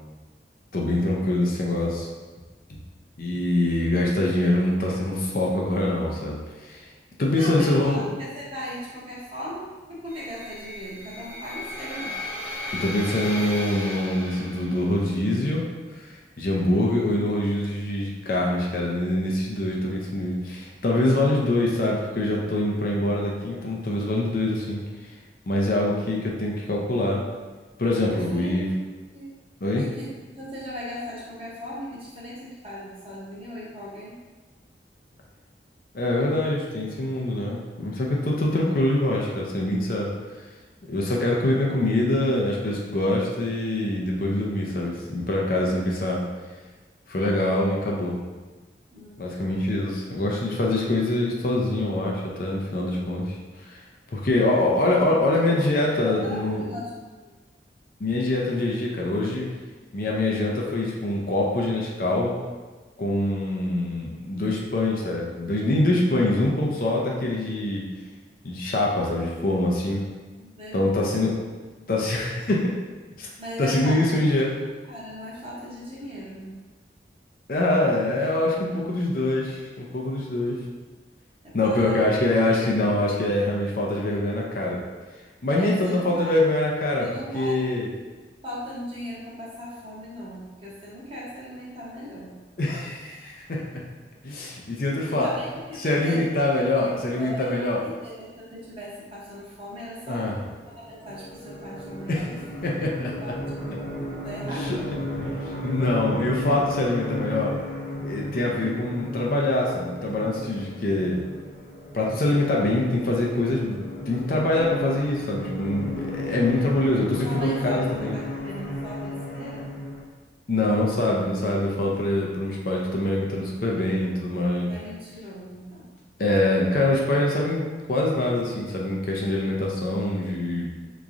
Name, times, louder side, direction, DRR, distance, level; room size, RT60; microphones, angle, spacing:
voice 1, 0.7-2.1 3.2-6.4 6.6-6.9 7.2-8.0 12.7-15.6 16.0-24.8 25.5-27.2 27.8-28.7 29.6-29.9 35.9-40.1 40.9-46.2 47.1-48.2 49.2-53.8 54.1-56.6 58.0-59.5 59.9-62.3 63.0-67.8 68.4-70.0 70.7-71.3 71.9-72.7 73.2-73.3 73.6-74.5 77.5-80.6 81.5-84.8 85.4-87.1 87.3-87.9 92.6-93.8 94.2-95.3 95.8-97.8 100.1-100.4 102.1-102.2 102.6-103.1 104.6-104.8 105.2-107.5 108.0-111.2 111.9-118.2 120.5-124.7 126.2-130.7, left 1 dB, 55° left, -2 dB, 0.5 m, -24 dB
voice 2, 7.3-12.2 28.1-28.6 29.1-29.3 29.8-30.1 30.4-34.2 48.9-49.3 55.0-57.3 70.4-71.2 73.4-76.7 81.4-82.0 85.5-86.4 87.0-87.6 88.4-92.3 95.1-96.2 96.5-100.3 100.8-102.3 103.2-103.8 104.2-104.8 117.2-119.7 124.7-125.9, equal, 30° right, -6 dB, 0.9 m, -38 dB
sound 1, 10.1-15.1, left 1 dB, 10° left, 0.8 m, -35 dB
sound 2, 100.5-120.0, left 1 dB, 70° left, 0.9 m, -34 dB
3.6 x 3.0 x 2.5 m, 1.3 s
head